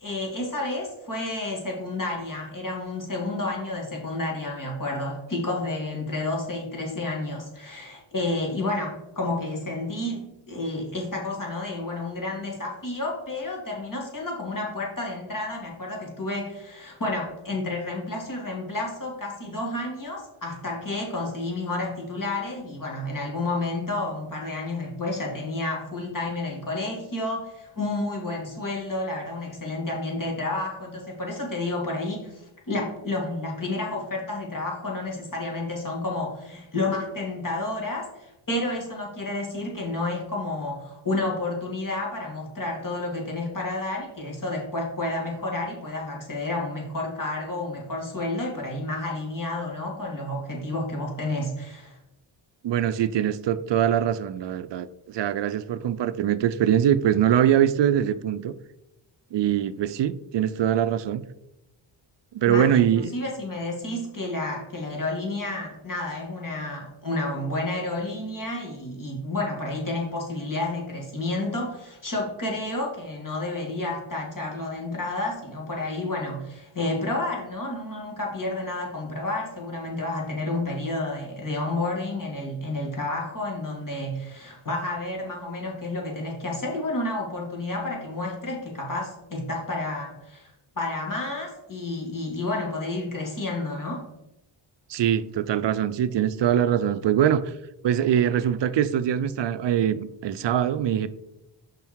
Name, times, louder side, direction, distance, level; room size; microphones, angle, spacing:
voice 1, 0.0-52.0 62.5-94.0, left 2 dB, 40° left, 2.5 m, -30 dB
voice 2, 52.6-58.5 59.3-61.2 62.3-63.1 94.9-97.5 97.8-101.1, right 9 dB, 60° right, 0.6 m, -23 dB
5.6 x 5.5 x 4.6 m
cardioid pair, 70°, 50 cm